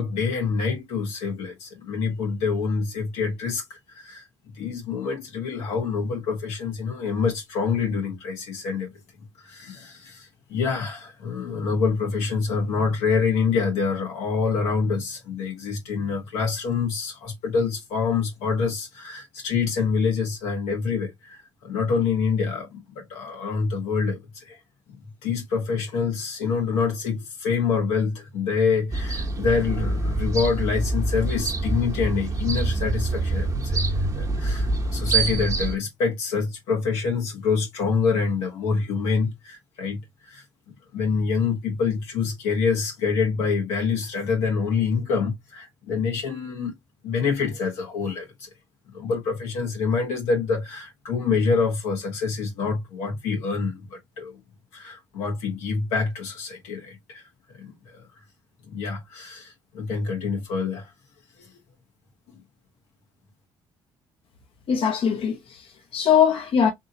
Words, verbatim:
day and night to save lives, and many put their own safety at risk. These moments reveal how noble professions, you know, emerge strongly during crisis and everything. Yeah, uh, noble professions are not rare in India. They are all around us. They exist in uh, classrooms, hospitals, farms, borders, streets, and villages, and everywhere. Uh, Not only in India, but uh, around the world, I would say. These professionals, you know, do not seek fame or wealth. They they reward license service, dignity, and inner satisfaction, I would say. And, uh, a society that uh, respects such professions grows stronger and uh, more humane, right? When young people choose careers guided by values rather than only income, the nation benefits as a whole, I would say. Noble professions remind us that the true measure of uh, success is not what we earn, but uh, what we give back to society, right? And uh, yeah, you can continue further. Yes, absolutely. So, yeah.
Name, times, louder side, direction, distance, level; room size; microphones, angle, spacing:
voice 1, 0.0-3.6 4.0-4.2 4.5-8.9 9.4-24.6 25.0-33.8 34.2-40.4 40.9-46.8 47.0-48.5 48.9-54.4 54.7-57.2 57.5-58.0 58.6-60.9 61.4-61.5, left 5 dB, 90° left, 1.7 m, -26 dB
sound 1, 28.9-35.8, right 2 dB, 30° right, 1.0 m, -25 dB
voice 2, 64.7-66.7, left 8 dB, 60° left, 0.9 m, -21 dB
3.6 x 2.8 x 2.8 m
supercardioid pair, 65°, 11 cm